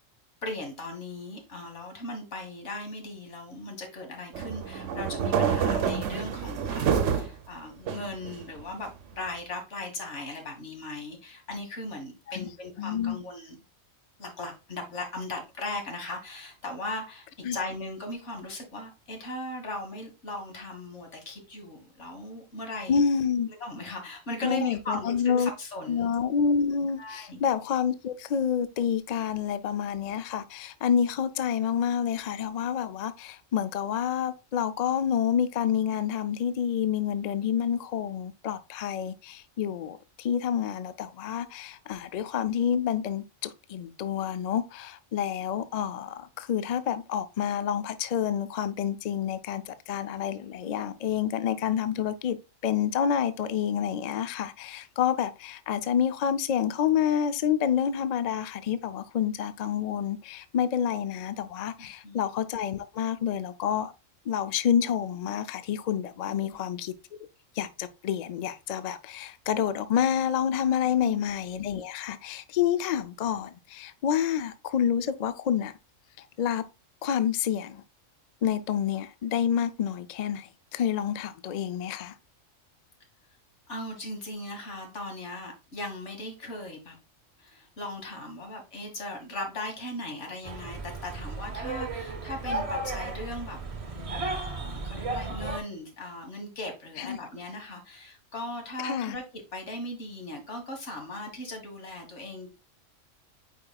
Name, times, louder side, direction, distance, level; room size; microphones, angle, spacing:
voice 1, 0.4-13.6 14.2-17.3 17.5-23.0 23.6-26.1 27.0-27.4 62.0-62.2 66.3-66.6 71.0-71.2 83.7-87.0 87.4-93.6 94.3-102.5, left 2 dB, 65° left, 2.0 m, -38 dB
sound 1, 4.3-7.3 7.9-8.7, right 7 dB, 70° right, 1.0 m, -27 dB
voice 2, 12.8-13.2 17.4-17.6 22.9-23.5 24.4-25.5 25.9-52.4 52.6-63.9 64.3-66.9 67.6-75.7 76.2-76.6 77.0-77.8 78.4-82.1 97.0-97.3 98.8-99.2, left 8 dB, 90° left, 0.3 m, -28 dB
sound 2, 90.4-95.6, right 2 dB, 35° right, 0.7 m, -34 dB
8.8 x 4.7 x 2.3 m
omnidirectional pair, 1.3 m